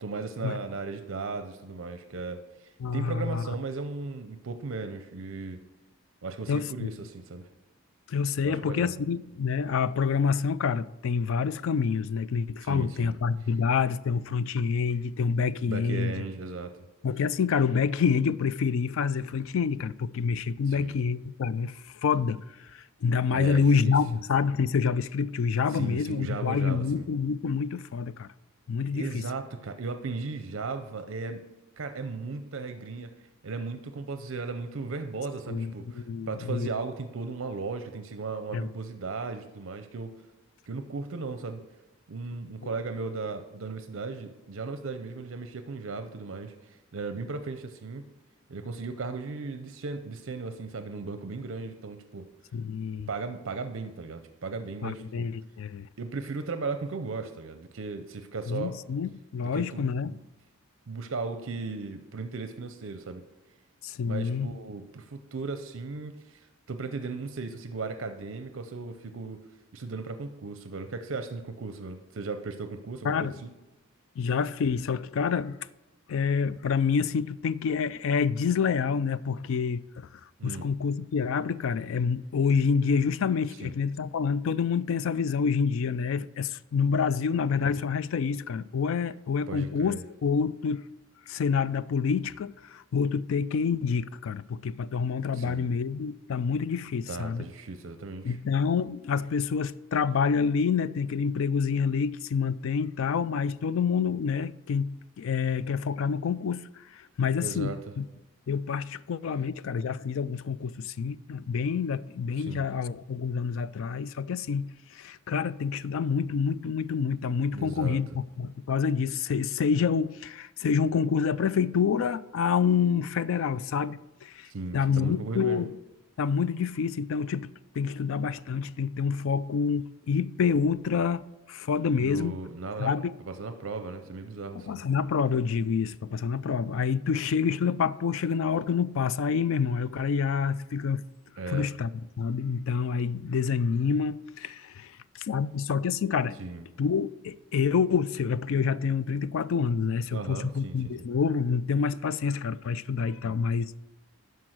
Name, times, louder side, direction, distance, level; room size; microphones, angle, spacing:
voice 1, 0.0-5.6 6.2-7.5 8.4-8.9 12.6-13.1 15.7-16.7 20.7-21.0 23.3-23.9 25.7-27.0 28.9-31.4 31.8-33.1 33.4-40.1 40.7-41.6 42.1-48.0 48.5-52.3 53.1-55.3 56.0-58.8 59.4-60.2 60.9-63.2 64.1-69.4 69.7-73.5 80.4-80.6 83.6-83.7 89.5-90.0 95.3-95.7 97.1-98.4 107.4-107.9 112.4-112.6 117.5-118.0 124.4-125.7 132.0-132.9 133.3-134.8 141.4-141.7 146.4-146.6 150.1-151.1 153.2-153.4, right 4 dB, 70° right, 0.6 m, -36 dB
voice 2, 2.8-3.5 6.5-6.9 8.1-16.2 17.0-28.3 28.7-29.2 35.5-36.7 38.5-38.7 42.6-42.7 52.5-53.1 54.8-55.9 58.5-60.2 63.8-64.5 73.0-73.3 74.2-75.6 76.1-80.1 80.4-90.8 91.3-97.5 98.2-108.1 108.5-125.7 126.2-132.3 132.8-133.1 134.7-141.0 141.5-141.9 142.2-146.4 146.8-153.7, left 6 dB, 70° left, 0.3 m, -27 dB
12.0 x 4.7 x 6.3 m
head